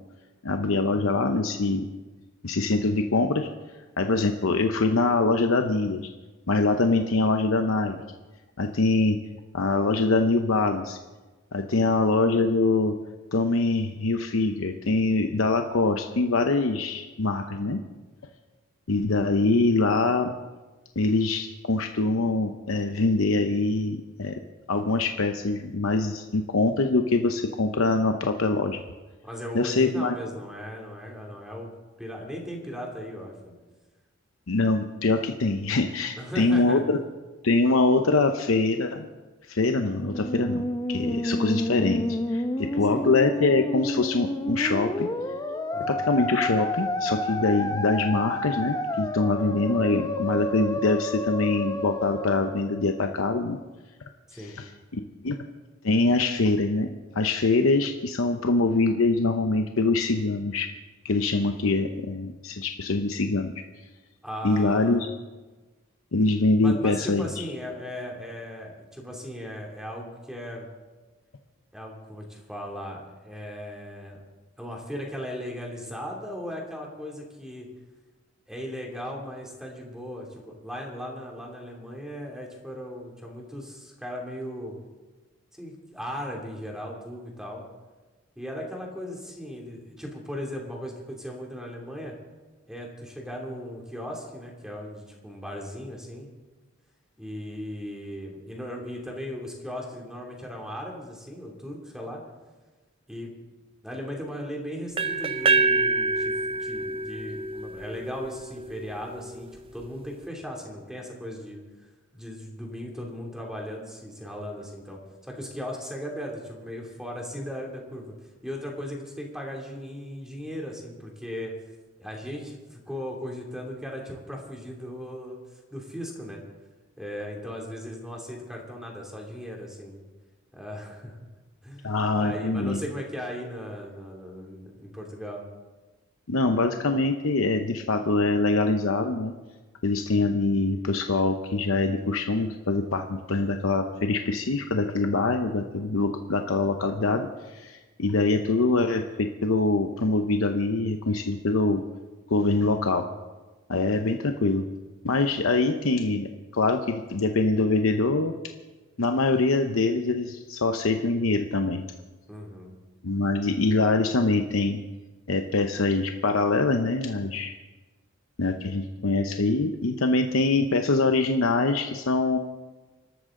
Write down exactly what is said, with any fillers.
abrir a loja lá nesse, nesse centro de compras. Aí, por exemplo, eu fui na loja da Adidas, mas lá também tem a loja da Nike, aí tem a loja da New Balance, aí tem a loja do Tommy Hilfiger, tem da Lacoste, tem várias marcas, né? E daí lá eles costumam é, vender aí é, algumas peças mais em conta do que você compra na própria loja. Mas é o eu sei, original mas... mesmo, não é, não é, não é o pirata, nem tem pirata aí, eu acho. Não, pior que tem. Tem uma outra, tem uma outra feira, feira não, outra feira não, que são coisas diferentes. Tipo, o outlet é como se fosse um, um shopping, é praticamente um shopping, só que daí das marcas, né, que estão lá vendendo, mas aquele deve ser também voltado para a venda de atacado, né? Sim. E, e tem as feiras, né? As feiras que são promovidas normalmente pelos ciganos, que eles chamam aqui, é, essas pessoas de ciganos. Ah, e lá eles, eles vendem mas, mas tipo assim, é, é, é, tipo assim, é, é algo que é, é algo que eu vou te falar, é, é uma feira que ela é legalizada ou é aquela coisa que é ilegal, mas tá de boa? Tipo, lá, lá, na, lá na Alemanha, é, tipo, era, tinha muitos caras meio, assim, árabe em geral, tudo e tal, e era aquela coisa assim, tipo, por exemplo, uma coisa que acontecia muito na Alemanha, é tu chegar num quiosque, né, que é onde, tipo, um barzinho, assim, e, e, e também os quiosques normalmente eram árabes, assim, ou turcos, sei lá, e na Alemanha tem uma lei bem restrita de, de, de, de é legal isso, assim, feriado, assim, tipo, todo mundo tem que fechar, assim, não tem essa coisa de, de, de domingo todo mundo trabalhando, se, se ralando, assim, então, só que os quiosques seguem abertos, tipo, meio fora, assim, da, da curva, e outra coisa é que tu tem que pagar em dinheiro, assim, porque a gente ficou cogitando que era tipo para fugir do, do fisco, né? É, então às vezes eles não aceitam cartão, nada, é só dinheiro, assim. Ah, aí, mas não sei como é que é aí na, na, em Portugal. Não, basicamente, é, de fato, é legalizado, né? Eles têm ali o pessoal que já é de costume, que fazer parte, por exemplo, daquela feira específica, daquele bairro, daquele, daquela localidade. E daí é tudo é feito pelo, promovido ali, reconhecido pelo governo local. Aí é bem tranquilo. Mas aí tem, claro que dependendo do vendedor, na maioria deles eles só aceitam em dinheiro também. Uhum. Mas e lá eles também têm é, peças paralelas, né, as, né, que a gente conhece aí, e também tem peças originais que são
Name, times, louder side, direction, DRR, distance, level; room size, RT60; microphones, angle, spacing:
voice 1, 0.4-1.9 2.4-3.5 4.0-6.0 6.5-8.0 8.6-9.2 9.5-11.0 11.5-12.9 13.3-17.8 18.9-20.3 21.0-24.3 24.7-28.8 29.5-30.1 34.5-37.0 37.4-39.1 39.5-45.1 45.9-53.6 54.4-55.4 55.8-56.9 57.1-60.7 61.0-63.5 64.4-65.1 66.1-67.4 131.8-132.8 136.3-139.3 139.8-147.3 147.5-151.8 152.3-153.0 153.7-154.6 155.0-158.3 159.0-161.8 163.0-164.8 165.3-167.6 168.4-172.4, left 3 dB, 85° left, 6 dB, 0.8 m, -24 dB
voice 2, 11.7-12.0 29.2-31.7 32.0-33.5 36.2-36.8 42.9-43.1 45.7-46.0 54.3-54.6 64.2-65.0 66.6-70.7 71.7-74.2 74.6-77.7 78.5-84.8 85.6-87.6 88.4-92.1 92.7-96.3 97.2-102.2 103.1-103.3 103.8-111.6 112.1-118.1 118.4-121.5 122.0-125.4 125.7-126.4 127.0-130.0 130.5-131.2 131.6-135.4 162.3-162.7, equal, 5° right, -1 dB, 2.7 m, -37 dB
Musical instrument, 39.9-53.3, left 1 dB, 15° left, 0.8 m, -30 dB
sound 1, 105.0-108.9, right 3 dB, 30° right, 0.6 m, -26 dB
24.5 x 13.0 x 3.8 m, 1.2 s
head